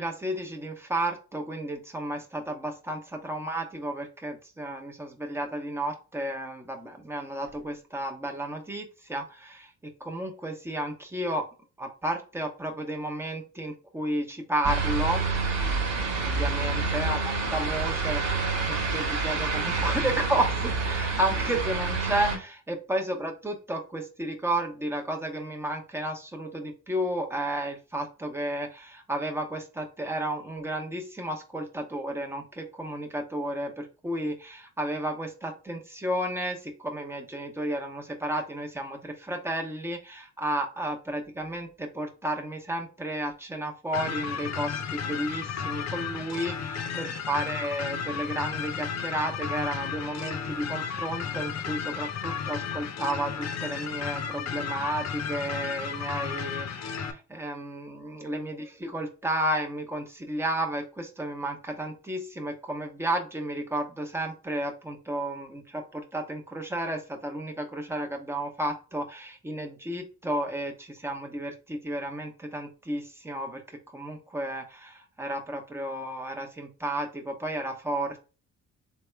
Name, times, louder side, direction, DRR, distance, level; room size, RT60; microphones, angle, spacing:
voice 1, 0.0-11.5 11.8-15.2 16.0-78.2, right 1 dB, 10° right, 2 dB, 0.9 m, -32 dB
sound 1, 14.6-22.4, right 4 dB, 60° right, 1.2 m, -28 dB
sound 2, 43.9-57.1, left 7 dB, 60° left, 0.6 m, -33 dB
3.5 x 2.3 x 4.4 m, 0.33 s
cardioid pair, 90°, 30 cm